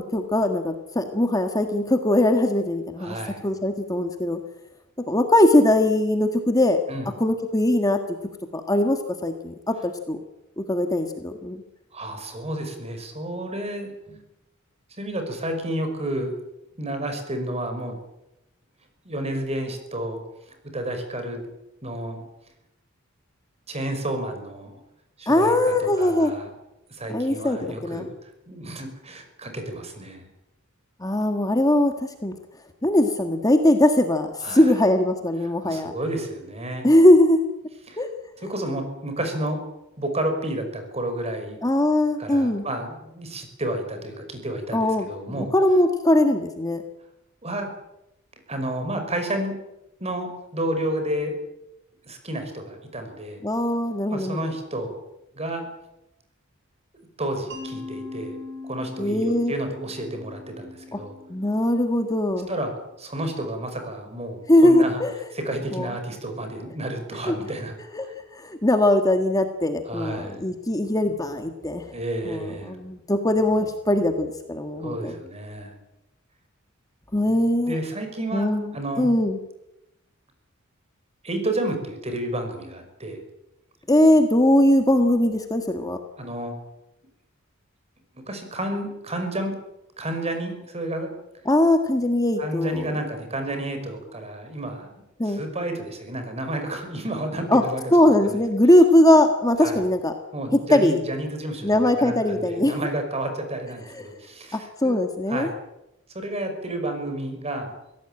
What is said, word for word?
とか、なんか、さもはや最近曲を選び始めてるみたいな話、先はい。ほどされてたと思うんですけど、なんか若い世代の曲で、あ、うん。この曲いいなっていう曲とかありますか？最近。あったらちょっと伺いたいんですけど。うん。あ、そうですね。それそういう意味だと最近よく流してるのはもう、米津玄師と宇多田ヒカルのチェーンソーマンのああ、主題歌とはいはいはい。か、最近ハリースタイルはだっけな。よくかけてますね。ああ、もうあれはもう確かに、米津さんの大体出せばすぐ流はい。行りますからね、もはや。すごいですよね。それこそもう昔のボカロ P だった頃ぐらいああ、から、うん。まあ、知ってはいたというか、聞いてはいたああ、んですけど、もボカロも聞かれるんですね。うは、あの、まあ、会社の同僚で好きな人がいたので、ああ、なるまあ、そのほどなるほど。人が当時聞いていて、この人いいよっていうのでええ。教えてもらってたんですけあ、ど、なるほしたど。ら、その人がまさかもうこんな世界的なアーもティストまでなるとはみたいな。う、生歌になって、もう、はい。いきいきなりバーンいって、ええええええ。もう、どこでも引っ張りだこですから、もうほんとに。そうですよね。へで、最近え。は、あうん、のうん。エイトジャムっていうテレビ番組があって、ええ、どういう番組ですかね？それは。あの、昔、かん関ジャム関ジャニ、それがああ、関ジャニエイ関ジャニがなんかト。ね、関ジャニエイトから今、はい。スーパーエイトでしたっけ？なんか名前が今はなんていう名前あ、かちょっとそうなんですね。わかんないです。グループが、ま、確かになんか、はい。もうジャニ減ったり、ジャニーズ事務所名前変え上かなんかたりみたいに。で名前が変わっちゃってあれなんですけど、あ、そうなんですね。はい。それがやってる番組が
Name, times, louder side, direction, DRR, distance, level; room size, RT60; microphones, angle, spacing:
voice 1, 0.0-3.1 3.4-4.4 5.1-6.8 7.2-8.0 8.5-10.2 10.6-11.6 25.3-26.3 27.1-28.0 31.0-32.3 32.8-35.9 36.8-37.4 38.0-38.1 41.6-42.6 44.7-46.8 53.4-54.5 59.0-59.5 60.9-61.0 61.3-62.5 64.5-65.1 65.7-65.9 67.2-67.3 67.9-71.9 72.2-75.2 77.1-77.8 78.3-79.4 83.9-86.0 91.4-92.9 95.2-95.4 97.5-97.6 97.9-100.1 100.7-101.0 101.6-102.9 104.0-104.1 104.5-105.5, left 1 dB, 15° left, 6 dB, 1.7 m, -20 dB
voice 2, 3.0-3.4 6.9-7.1 11.9-14.2 15.0-16.3 16.8-18.0 19.0-20.2 20.7-21.4 21.8-22.2 23.7-24.8 25.2-26.5 26.9-30.3 34.4-34.8 35.6-36.9 37.9-38.0 38.4-39.6 40.0-41.6 42.2-45.5 47.4-47.7 48.5-49.5 50.0-51.4 52.1-53.4 54.1-55.0 55.3-55.7 57.2-58.4 58.6-61.1 62.5-62.7 63.0-65.0 65.3-67.8 69.9-70.4 71.9-72.8 74.8-75.7 77.6-79.1 81.2-83.2 86.2-86.6 88.3-89.5 90.0-91.1 92.4-94.9 95.2-97.8 98.3-98.4 99.6-99.8 100.3-105.0 105.3-105.5 106.1-107.7, right 1 dB, 30° right, 6 dB, 5.5 m, -31 dB
Mallet percussion, 57.5-62.3, left 3 dB, 60° right, 7.5 m, -40 dB
25.0 x 17.0 x 8.9 m, 0.88 s
head